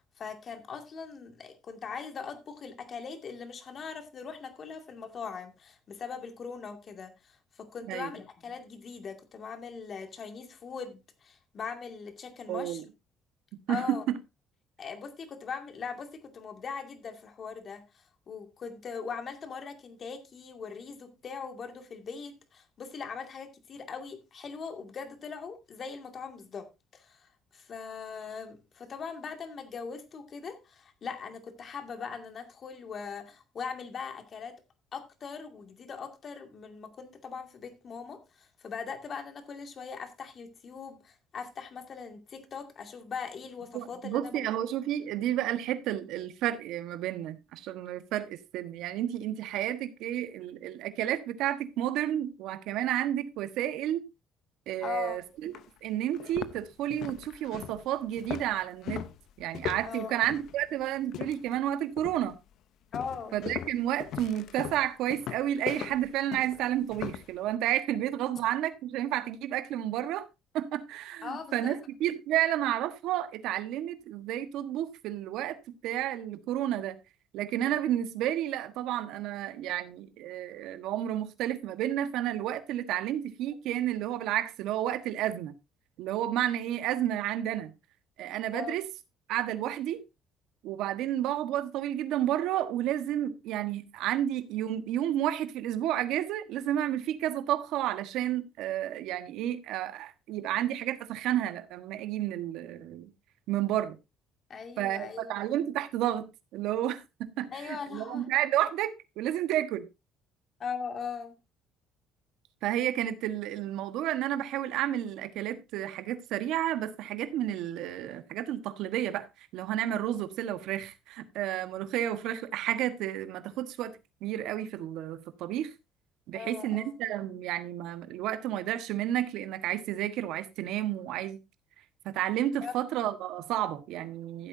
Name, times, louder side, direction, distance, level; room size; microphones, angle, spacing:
voice 1, 0.2-12.8 13.7-14.0 14.8-34.6 34.9-44.4 54.8-55.2 59.8-60.2 62.9-63.4 71.2-71.8 88.5-88.8 104.5-105.3 107.5-108.3 110.6-111.3 126.3-126.9 132.6-132.7, left 6 dB, 40° left, 2.3 m, -40 dB
voice 2, 12.5-12.8 13.7-14.2 43.7-54.0 54.7-55.5 55.8-59.0 59.4-62.3 63.3-70.3 70.5-75.6 75.8-77.0 77.3-85.5 86.0-87.7 88.2-88.8 89.3-90.0 90.6-103.1 103.5-104.0 104.8-109.9 112.6-125.7 126.3-131.4 132.0-134.5, right 12 dB, 75° right, 1.4 m, -31 dB
sound 1, 55.0-55.1 55.5-55.7 56.1-61.6 62.0-62.4 62.9-67.3, left 10 dB, 65° left, 0.8 m, -39 dB
14.5 x 8.2 x 2.7 m
cardioid pair, 130°, 0 cm